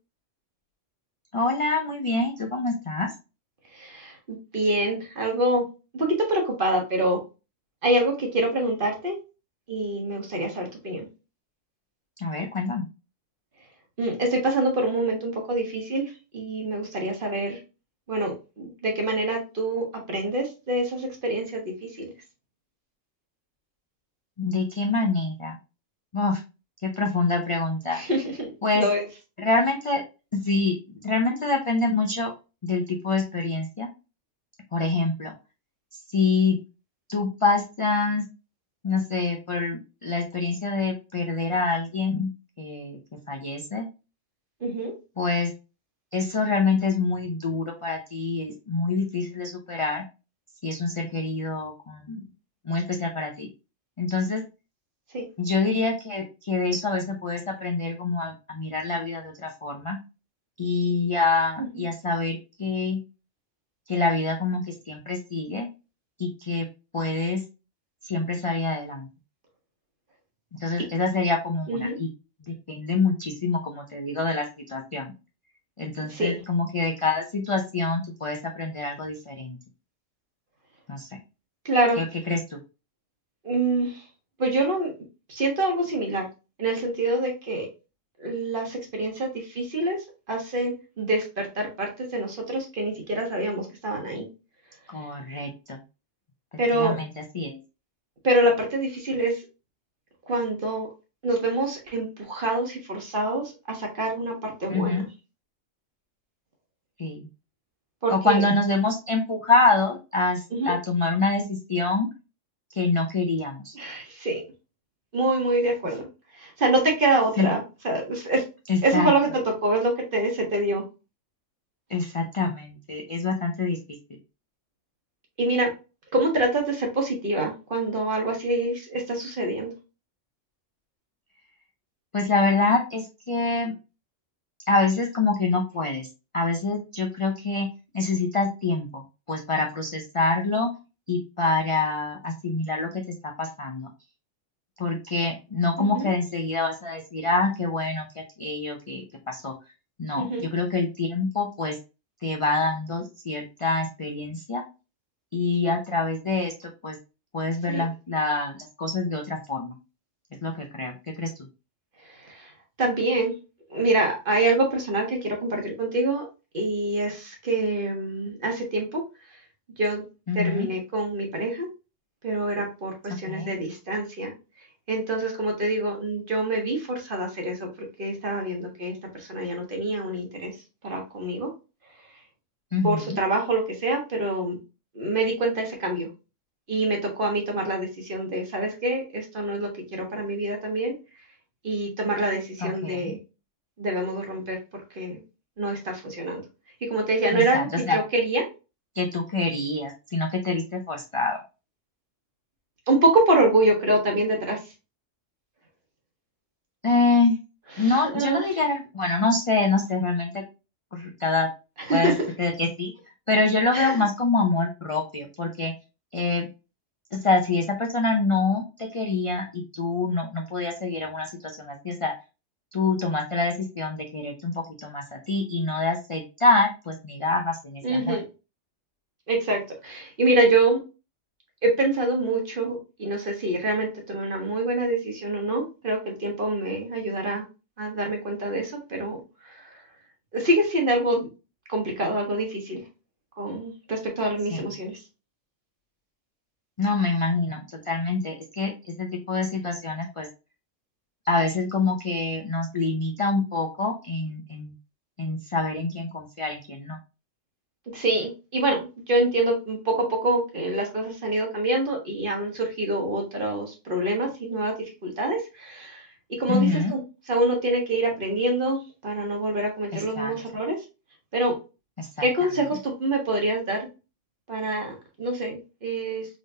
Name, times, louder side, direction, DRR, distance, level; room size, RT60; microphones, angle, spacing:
voice 1, 1.3-3.1 12.2-12.9 24.4-25.6 26.1-26.4 26.8-28.0 28.6-28.9 29.4-30.0 30.3-32.3 32.6-33.9 34.7-35.3 36.1-36.6 37.1-38.2 38.8-42.3 42.6-43.0 43.3-43.9 45.2-45.5 46.1-50.0 50.6-52.2 52.6-53.5 54.0-54.4 55.4-60.0 60.6-63.0 63.9-65.7 66.2-66.7 66.9-67.4 68.1-69.1 70.5-72.1 72.5-75.1 75.8-79.6 80.9-81.1 82.0-82.6 94.9-95.8 96.7-97.6 104.7-105.1 107.0-107.3 108.1-112.1 112.7-113.7 117.4-117.5 118.7-119.1 121.9-123.8 132.1-133.7 134.7-136.1 136.3-137.7 137.9-139.0 139.3-140.7 141.1-143.9 144.8-148.1 148.4-149.5 150.0-151.8 152.2-154.6 155.3-157.0 157.3-159.7 160.4-160.9 161.2-161.3 170.3-170.7 173.3-173.5 182.7-183.2 192.6-193.1 197.3-198.0 198.9-201.4 206.8-207.4 207.8-210.4 210.9-211.5 211.9-212.9 213.3-215.7 216.1-216.5 217.1-222.1 222.7-224.5 224.8-228.2 244.5-244.7 246.8-250.3 251.3-254.7 255.2-257.0 266.5-266.9 269.9-270.4 272.0-272.5, left 3 dB, 40° left, 2 dB, 0.4 m, -26 dB
voice 2, 3.7-5.6 5.9-7.2 7.8-9.2 9.7-11.1 14.0-16.0 16.3-17.6 18.1-21.6 22.0-22.1 27.9-29.1 44.6-44.9 55.1-55.2 61.6-61.8 71.7-72.0 76.1-76.3 81.6-82.0 83.4-84.0 84.4-84.9 85.3-86.2 86.6-87.7 88.2-89.3 89.5-90.0 90.3-94.3 96.6-96.9 98.2-99.4 100.3-100.9 101.2-105.0 108.0-108.4 110.5-110.7 113.7-114.4 115.1-116.0 116.4-118.4 118.8-120.8 125.4-125.7 126.1-129.7 145.8-146.1 150.2-150.5 157.7-157.8 162.3-162.5 162.8-163.3 163.7-166.3 166.5-169.0 169.8-170.0 170.3-171.7 172.2-174.3 174.9-177.7 178.0-180.5 180.8-181.5 182.8-184.6 184.9-186.1 186.7-190.9 191.6-193.2 193.8-194.6 194.9-195.2 195.6-196.4 196.9-197.7 197.9-198.4 202.9-204.6 207.8-208.4 211.9-212.3 213.7-214.0 227.8-228.2 229.3-230.8 231.6-237.4 237.8-239.2 239.4-239.7 240.3-241.3 241.7-242.8 243.4-244.9 257.9-264.7 265.0-266.0 266.4-267.0 267.3-270.8 271.3-271.5 272.2-273.9 274.5-276.3, right 2 dB, 45° right, 2 dB, 1.3 m, -25 dB
3.6 x 3.6 x 2.6 m, 0.29 s
omnidirectional pair, 1.3 m